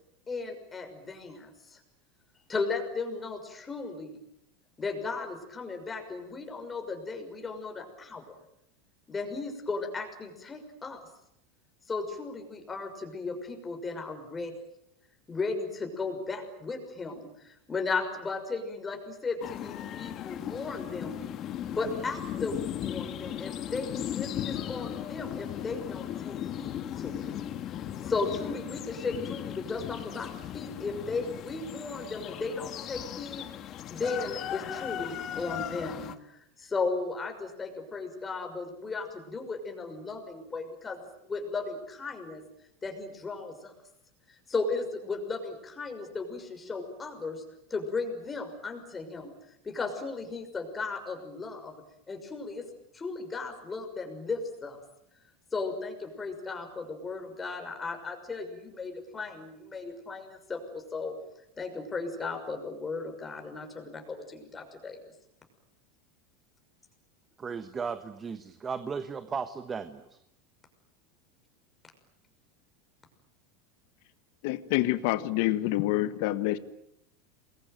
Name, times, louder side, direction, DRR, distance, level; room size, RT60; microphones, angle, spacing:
voice 1, 0.3-1.8 2.5-4.2 4.8-8.4 9.1-11.0 11.9-14.5 15.3-21.2 21.7-27.3 27.7-33.5 33.9-42.4 42.8-43.7 44.5-47.4 47.7-51.7 52.1-52.6 52.9-54.8 55.5-61.1 61.6-65.0, left 4 dB, 15° left, 4 dB, 6.2 m, -36 dB
sound 1, 19.4-36.1, left 10 dB, 35° left, 1.7 m, -37 dB
voice 2, 67.4-70.2, right 5 dB, 20° right, 10 dB, 1.3 m, -36 dB
voice 3, 74.4-76.6, left 16 dB, 65° left, 13 dB, 1.5 m, -27 dB
28.0 x 22.0 x 9.3 m, 0.79 s
supercardioid pair, 145°, 0 cm